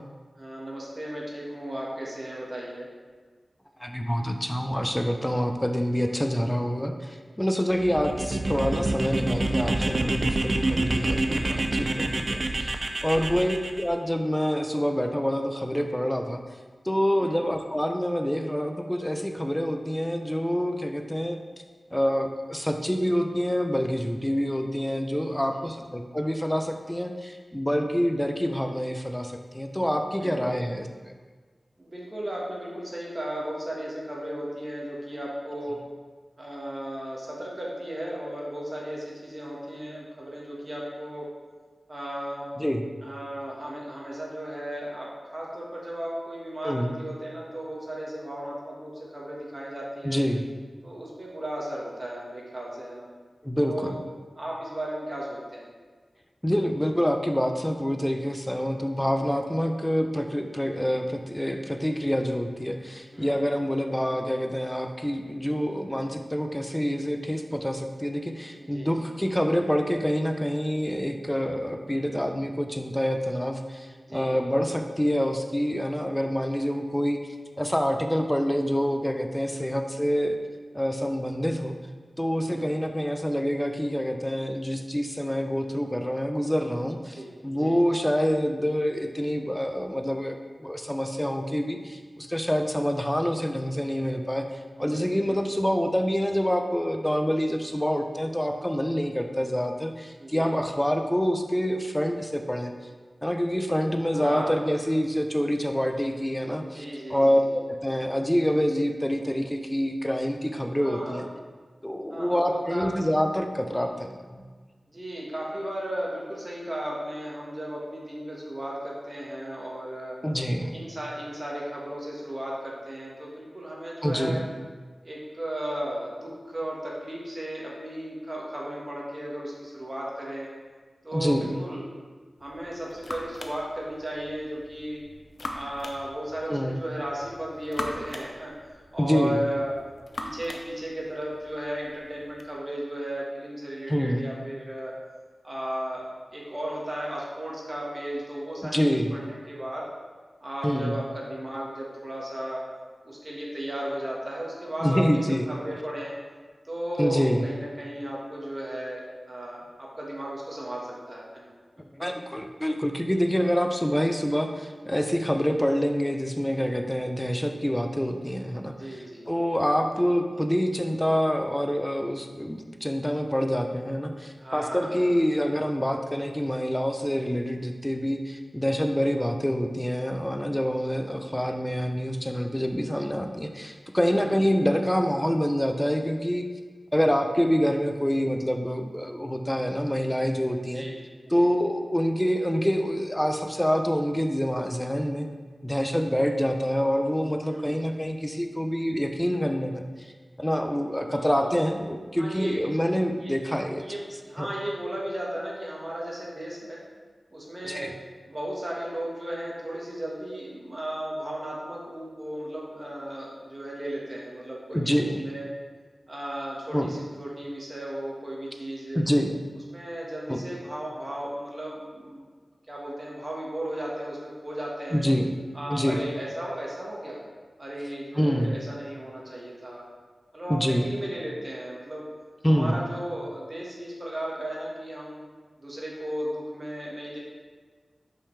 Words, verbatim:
हाँ, नमस्ते, मैं ठीक हूँ, आप कैसे हैं बताइए? मैं भी बहुत अच्छा हूँ। आशा करता हूँ आपका दिन भी अच्छा जा रहा होगा। मैंने सोचा कि आज थोड़ा ना समय निकाल के आपसे थोड़ी गुफ्तगू कर ली जाए, थोड़ी बातचीत कर ली जाए। और वो है कि आज जब मैं सुबह बैठा हुआ था तो खबरें पढ़ रहा था, तो जब अखबार में मैं देख रहा था तो कुछ ऐसी खबरें होती हैं जो क्या कहते हैं अ, सच्ची भी होती हैं बल्कि झूठी भी होती हैं, जो आपको सतर्कता भी फैला सकती हैं, बल्कि डर की भावना भी फैला सकती हैं। तो आपकी क्या राय बिल्कुल। है इस पे? बिल्कुल, आपने बिल्कुल सही कहा, बहुत सारी ऐसी खबरें होती हैं जो कि आपको अ, सतर्क करती है और बहुत सारी ऐसी चीज़ें होती हैं, खबरें जो कि आपको अ जी। अ, हमे हमेशा जो है आप ख़ास तौर पर जब आप कोई बीमार हुँ। व्यक्ति होते हैं ना, तो बहुत सारे ऐसे भावनात्मक रूप से खबरें दिखाई जाती हैं, जी। तो उस पे बुरा असर होता है मेरे ख़्याल से, है ना? बिल्कुल। तो आप इस बारे में क्या सोचते हैं? जी, बिल्कुल आपकी बात से मैं पूरी तरीके से सहमत हूँ। भावनात्मक प्रकृ प्र अ, प्रति अ, प्रतिक्रिया जो होती है, या हुँ। अगर हम बोले भा क्या कहते हैं आपकी जो मानसिकता को कैसे इसे ठेस पहुँचा सकती है। देखिए, जी, जी। दुःख की खबरें पढ़ के कहीं न कहीं एक पीड़ित आदमी को चिंता या तनाव अ, जी। बढ़ सकती है उसकी, है ना? अगर मान लीजिए वो कोई ऐसा आर्टिकल पढ़ ले जो क्या कहते हैं सेहत से अ, संबंधित हो, तो उसे कहीं न कहीं ऐसा लगेगा कि क्या कहते हैं जिस चीज़ से मैं गो थ्रू कर रहा हूँ या गुज़र रहा हूँ, जी, जी। वो शायद इतनी अ, मतलब अ, समस्या हो के भी उसका शायद समाधान उसे ढंग से नहीं मिल पाए। और जैसे कि मतलब सुबह होता भी है ना, जब आप नॉर्मली जब सुबह उठते हैं तो आपका मन नहीं करता है ज़्यादातर कि आप जी। अखबार को उसके फ्रंट से पढ़ें, है ना? क्योंकि फ्रंट में ज़्यादातर हाँ। कैसी च चोरी-चपाटी की, है ना? जी, जी, और जी। क्या कहते हैं अजीब-अजीब तरी-तरीके की क्राइम की खबरें होती हैं। हाँ। तो वो हाँ, आप तो का पढ़ने से ज़्यादातर कतराते हैं। जी, काफ़ी बार बिल्कुल सही कहा आपने। हम जब अपनी दिन का शुरुआत करते हैं और जी। इन सा इन सारी खबरों से शुरुआत करते हैं, तो बिल्कुल हमें जो जी। है एक दुःख और तकलीफ़ से अपनी ख खबरें पढ़ के अगर उसकी शुरुआत करें, तो जी। बिल्कुल हमें सबसे पहले शुरुआत करनी चाहिए जो कि अ, बहुत सारे उसमें हुँ। जो है राशिफ़ल दिए होते हैं और जी। पीछे पीछे के तरफ जो है एंटरटेनमेंट खबरें जो है फ़िल्म से रिलेटेड या हुँ। फिर अ, एक और होता है स्पोर्ट्स का पेज, तो वो सारी चीज़ जी। पढ़ने के बाद आप जब हुँ। आपका दिमाग जब थोड़ा-सा उसके लिए तैयार हो जाता है, उसके बाद आप जी, ये सब जी। खबरें पढ़ें, तो जी। कहीं न कहीं आपको जो है अ, आपका दिमाग उसको सँभाल सकता है। है ना? बिल्कुल, बिल्कुल, क्योंकि देखिए अगर आप सुबह ही सुबह ऐसी खबरें पढ़ लेंगे जिसमें क्या कहते हैं दहशत की बातें होती हैं, है ना? जी, जी। तो आप खुद ही चिंता और अ, उस चिंता में पड़ जाते हैं, है ना? ख़ासकर हाँ। कि अगर हम बात करें कि महिलाओं से रिलेटेड जितनी भी दहशत भरी बातें होती हैं, है ना? जब हमें अखबार में या न्यूज़ चैनल पे जब भी सामने आती हैं, तो कहीं न कहीं डर का माहौल बन जाता है, क्योंकि अगर आपके भी घर में कोई मतलब अ, होता है ना, महिलाएँ जो होती हैं, जी, तो जी। उनके उनके अ, सबसे ज़्यादा तो उनके दिमा ज़हन में दहशत बैठ जाता है और वो मतलब कहीं न हुँ। कहीं किसी को भी यकीन करने में, है ना? वो कतराते हैं, हाँ, क्योंकि ये मैंने ये देखा है ये ये चीज़। हाँ, हाँ। ये बोला भी जाता है ना कि हमारा जैसे देश है, उसमें जी। बहुत सारे लोग जो हैं थोड़ी-सी जल्दी अ, भावनात्मक रूप वो मतलब अ, जो है ले लेते हैं। मतलब कोई भी चीज़ जी। में अ, छोटी हुँ। सी छोटी विषय हो, कोई भी चीज़, जी। उसमें जल्दी हुँ। से भाव भाव मतलब उम, क्या बोलते हैं भाव-विभोर हो जाते हैं, उसमें खो जाते हैं। जी। अ, जी। अरे! ऐसा ऐसा हो गया? अरे! जो है हुँ। ऐसा नहीं होना चाहिए था। मतलब अपने जी। दिल में ले लेते हैं, मतलब हमारा हुँ। जो देश ही इस प्रकार का है ना कि हम दूसरे को दुःख में नहीं देख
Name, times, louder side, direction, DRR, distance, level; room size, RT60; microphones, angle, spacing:
voice 1, 0.4-2.9 7.3-7.6 11.6-12.4 13.0-13.3 17.2-17.4 25.3-25.7 30.2-30.7 31.8-35.8 36.4-41.3 41.9-42.5 43.0-50.2 50.8-53.1 53.6-54.0 54.3-55.7 63.1-63.7 68.6-69.1 74.1-74.4 79.5-79.8 82.4-82.7 87.1-87.8 94.7-95.5 100.2-100.5 104.1-104.6 106.7-107.5 110.7-111.2 112.1-112.9 113.7-113.9 114.9-120.2 120.7-124.4 125.0-130.5 131.0-131.9 132.4-135.0 135.5-139.7 140.2-145.0 145.4-149.9 150.4-152.7 153.0-156.2 156.6-161.5 165.4-165.5 168.7-169.2 174.4-175.2 184.1-184.4 190.7-190.9 191.2-191.5 197.4-197.8 201.0-201.5 202.2-202.6 203.2-203.3 203.7-206.8 207.3-207.9 208.2-215.5 216.1-219.0 219.7-222.3 222.7-225.0 225.5-227.2 227.6-229.9 230.3-232.1 232.4-235.2 235.6-237.2, right 1 dB, 35° right, -4 dB, 1.5 m, -35 dB
voice 2, 3.8-16.4 16.8-21.4 21.9-30.9 42.6-42.9 46.6-46.9 50.0-50.4 53.4-53.9 56.4-77.2 77.6-80.4 80.7-81.7 82.2-94.4 94.8-102.7 103.2-106.8 107.1-107.4 107.7-111.2 111.8-114.4 120.2-120.8 124.0-124.4 131.1-131.6 136.5-136.8 139.0-139.4 143.9-144.3 148.7-149.1 150.6-150.9 154.8-155.4 157.0-157.4 161.8-186.4 186.9-190.8 191.3-195.3 195.6-199.9 200.4-203.8 204.4-204.5 207.6-207.9 214.7-215.2 216.7-216.9 218.9-219.4 220.3-220.4 224.9-225.4 225.7-226.0 228.1-228.6 230.5-230.9 232.4-232.8, equal, 10° left, 4 dB, 0.6 m, -26 dB
sound 1, 7.8-13.8, right 2 dB, 60° right, 0.5 m, -27 dB
sound 2, 132.4-142.5, left 2 dB, 70° left, 0.6 m, -42 dB
5.6 x 5.2 x 3.3 m, 1.5 s
wide cardioid pair, 60°, 0 cm